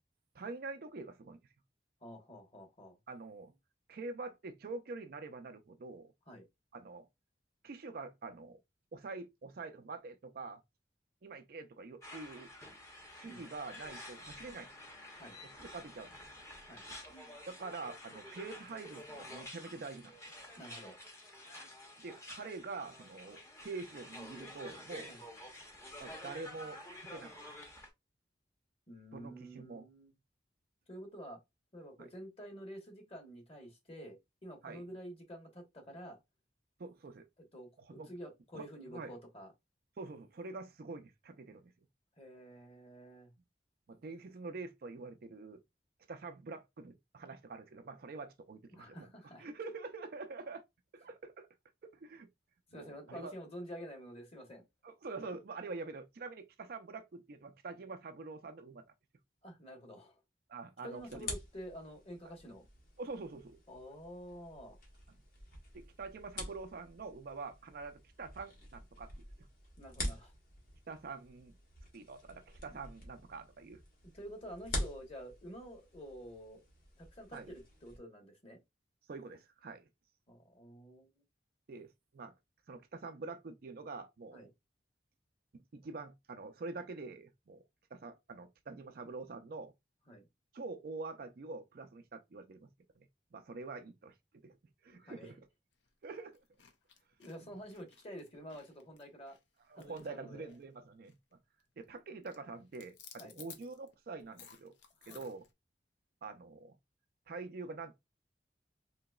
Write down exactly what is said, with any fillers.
体内時計がすごいんですよ。はあはあはあはあの、競馬って長距離になればなるほど、はい。あの、騎手が、あの、抑え、抑えとか待てとか、今行けとかいう、いう指示がないと走れないんですよ。はい。すぐ勝てちゃうんです。はい。だから、あの、ペース配分がめちゃめちゃ大事なんです。なるほど。で、彼が、その、ペースを握ると、もう、誰も勝てない。どの騎手も。ということは、例えば全体のレース時間に対して、今このぐらい時間が経ったから、はい、そうです。えっと、次はこういうふうに動こうとか、はい。そうそうそう、それがすごいです。長けてるんですよ。へー。まあ、伝説のレースと言われてる北サンブラックの話とかあるんですけど、まあ、それはちょっと置いときましょう。すみません、私も存じ上げないものですみません。そうそう、あれはやめろ。ちなみに北サンブラックっていうのは北島三郎さんの馬なんですよ。あ、なるほど。あ、あの北島三郎ってあの演歌歌手の。そうそうそうそう。ああ。で、北島三郎さんの馬は必ず北さんなんとかっていうんですよ。なるほど。北さんスピードとか、北さんなんとかとかいう。ということは、あの人、じゃあ、馬をたくさん飼ってるってことなんですね。はい、そういうことです。はい。あで、まあ、その北さんブラックっていうのが、もう、はい、一番、あの、それだけでもう北さん、あの、北島三郎さんの、はい、超大赤字をプラスにしたって言われていますけどね。まあ、それはいいと言っててですね。はい。いや、その話も聞きたいですけど、まあ、ちょっと本題から。本題からずれずれますよね。で、武豊さんって、あのごじゅうろくさいなんですよ。けど、あの、体重がなん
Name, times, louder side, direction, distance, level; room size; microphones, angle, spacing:
voice 1, 0.3-1.4 3.1-3.5 3.9-6.1 6.7-7.1 7.6-8.6 8.9-10.6 11.2-12.5 13.2-14.7 15.4-16.2 17.5-20.2 22.0-25.2 26.0-27.4 29.1-29.8 32.0-32.1 34.6-34.8 36.8-37.3 37.8-38.1 38.5-39.1 40.0-41.7 43.9-45.6 46.1-49.1 49.4-50.6 50.9-51.5 51.8-52.3 52.7-53.3 54.8-58.8 60.5-61.3 63.0-63.6 65.7-69.5 70.9-71.6 71.9-73.8 77.3-77.5 79.1-79.9 81.7-82.3 82.7-84.5 85.5-87.6 87.9-89.7 90.5-92.7 93.0-94.1 94.4-94.6 94.8-95.4 96.0-96.4 97.4-97.5 99.7-101.2 101.8-104.7 105.1-105.5 106.2-106.8 107.3-107.9, right 3 dB, 55° right, 0.4 m, -46 dB
voice 2, 2.0-3.0 6.3-6.4 13.2-13.4 15.2-15.4 16.7-16.8 20.6-21.0 25.1-25.2 28.9-30.1 30.9-31.4 31.7-36.2 37.5-39.5 42.2-43.3 48.7-49.5 52.7-54.6 59.4-60.2 60.8-62.7 63.7-64.8 69.8-70.3 72.7-72.8 74.1-76.6 77.0-78.6 80.3-81.1 84.3-84.5 90.1-90.3 94.9-95.3 97.2-99.4 99.7-100.5 103.2-103.4 105.1-105.2, equal, 35° left, 1.1 m, -49 dB
sound 1, 12.0-27.9, left 1 dB, 15° left, 0.7 m, -50 dB
sound 2, 61.0-78.0, left 1 dB, 55° left, 1.3 m, -47 dB
sound 3, 95.7-95.9 96.3-100.8 101.0-101.3 101.6-102.0 102.2-105.5, left 7 dB, 80° left, 0.6 m, -57 dB
3.9 x 2.8 x 2.2 m
head